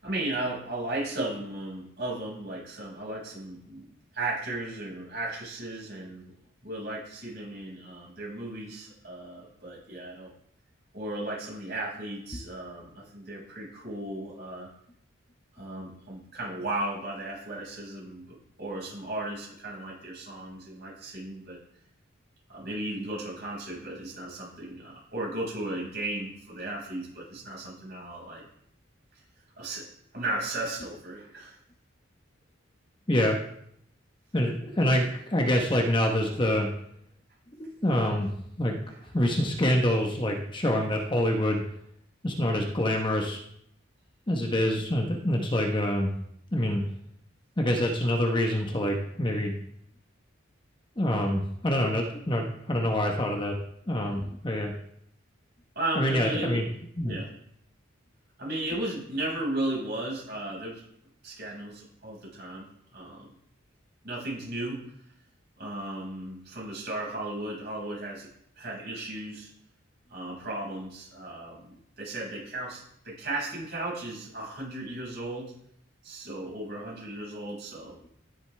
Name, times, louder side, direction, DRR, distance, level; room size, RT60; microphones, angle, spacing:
voice 1, 0.0-3.9 4.1-6.3 6.6-10.3 10.9-14.7 15.5-18.2 18.6-21.6 22.5-28.4 29.6-29.9 30.1-31.6 55.8-56.6 57.0-57.3 58.4-60.8 61.2-62.7 62.9-63.3 64.0-64.8 65.6-68.3 68.6-69.5 70.1-75.5 76.0-78.0, right 1 dB, 50° right, -3 dB, 5.7 m, -35 dB
voice 2, 33.1-33.4 34.3-36.7 37.8-38.8 39.1-41.6 42.2-43.4 44.3-46.1 46.5-46.8 47.6-49.5 51.0-53.6 53.9-54.7 56.0-56.7 57.0-57.2, left 1 dB, 25° left, 2 dB, 1.0 m, -26 dB
18.0 x 8.0 x 3.4 m, 0.71 s
head